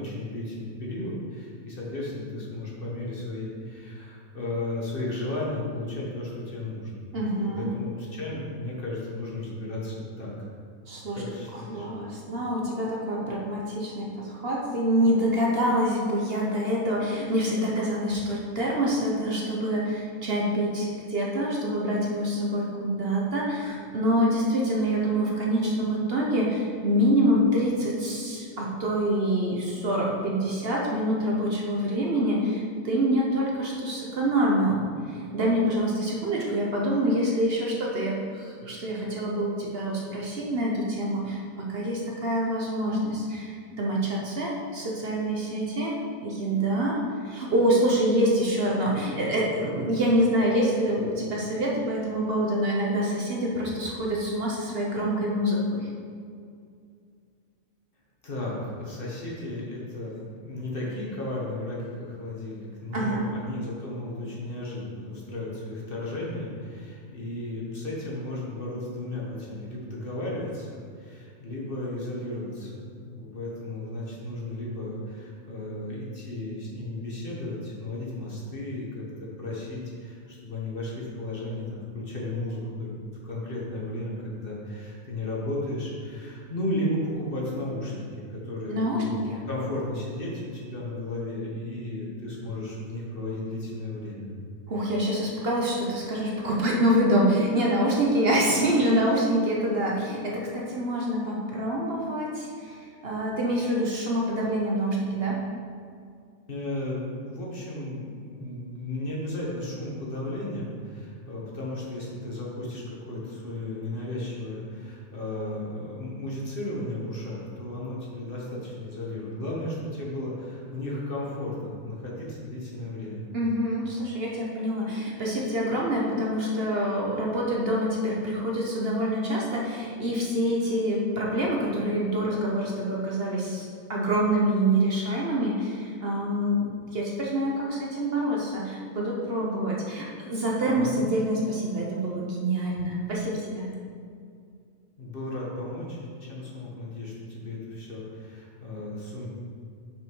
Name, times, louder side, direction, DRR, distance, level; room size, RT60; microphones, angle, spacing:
voice 1, 0.0-10.5 11.1-11.9 58.2-94.3 106.5-123.3 140.7-141.0 145.0-149.3, left 1 dB, 45° left, -4 dB, 1.5 m, -34 dB
voice 2, 7.1-7.7 10.9-11.2 11.7-47.0 47.2-55.9 62.9-63.3 88.7-89.0 89.3-89.4 94.7-105.4 123.3-143.7, right 1 dB, 50° right, -3 dB, 1.1 m, -26 dB
6.1 x 5.9 x 4.6 m, 2.3 s
omnidirectional pair, 1.4 m